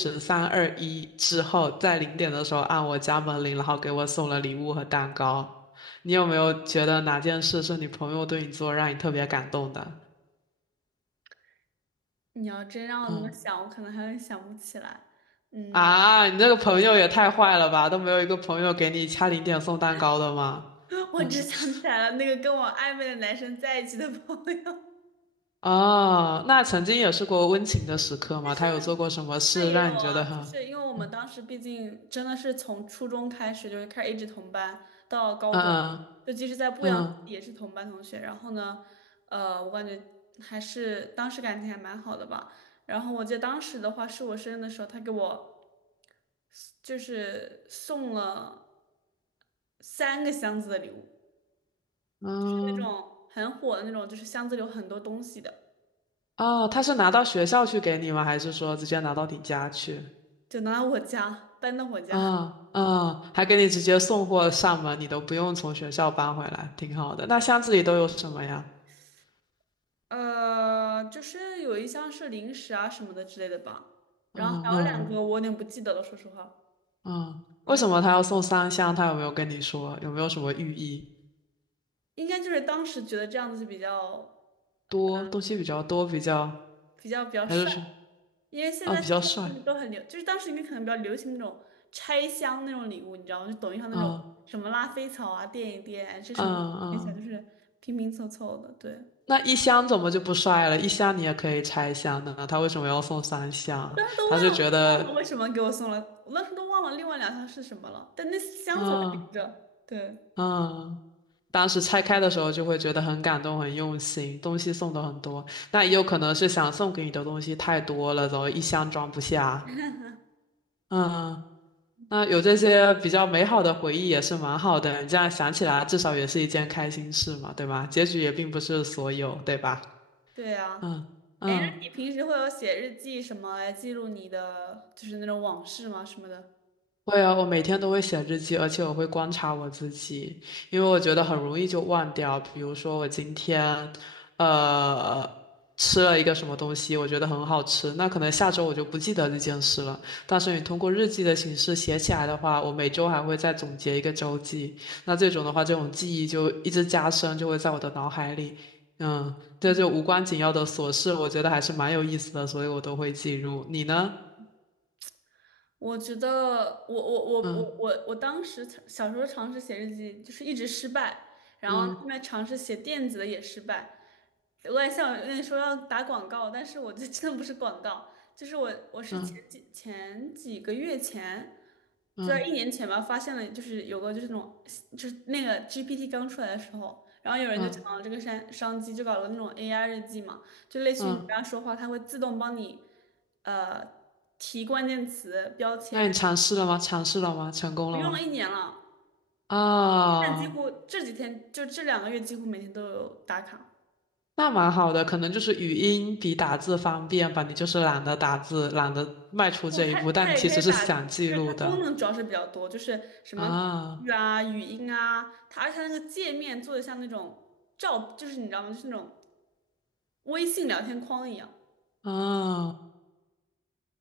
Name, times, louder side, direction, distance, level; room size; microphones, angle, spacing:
voice 1, 0.0-5.5 5.8-9.9 13.1-13.3 15.7-20.6 21.2-21.6 25.6-30.5 31.0-31.1 35.5-36.0 36.8-37.1 52.2-52.9 56.4-60.1 62.1-68.7 74.3-75.1 77.0-77.4 77.7-81.0 84.9-86.5 87.5-87.8 88.9-89.5 93.9-94.2 96.4-97.2 99.3-104.0 104.3-105.0 108.8-109.2 110.4-111.0 111.5-119.6 120.9-121.4 122.1-129.8 130.8-131.0 131.4-131.7 137.1-145.3 145.8-158.7 159.0-159.3 159.6-164.1 167.4-167.6 171.7-172.0 179.1-179.3 182.2-182.4 187.6-187.8 191.0-191.2 195.9-198.2 199.5-200.5 204.4-211.8 213.4-214.0 222.0-222.7, left 3 dB, 20° left, 0.4 m, -25 dB
voice 2, 12.4-15.0 15.5-15.9 19.9-20.1 20.9-24.8 28.4-28.9 29.5-30.3 30.5-34.8 35.1-35.7 36.3-38.8 39.3-40.0 40.4-45.4 46.5-48.6 49.8-51.1 52.5-55.6 60.5-62.3 70.1-73.8 74.4-76.5 77.7-77.9 82.2-84.3 85.1-85.3 87.0-87.8 88.5-89.2 89.4-91.6 91.9-94.2 94.5-96.6 96.9-97.5 97.9-99.1 103.9-109.0 109.3-109.5 109.9-110.2 119.6-120.2 122.0-122.1 130.4-130.8 131.5-136.5 159.7-159.8 165.0-165.1 165.8-171.2 171.6-173.9 174.6-178.0 178.4-181.5 182.2-187.0 187.2-192.8 193.4-193.9 194.4-196.1 197.9-198.8 200.2-203.6 209.7-210.9 211.3-213.6 214.0-217.4 217.8-219.1 220.3-221.5, right 5 dB, 55° right, 0.5 m, -32 dB
10.0 x 6.7 x 6.6 m
head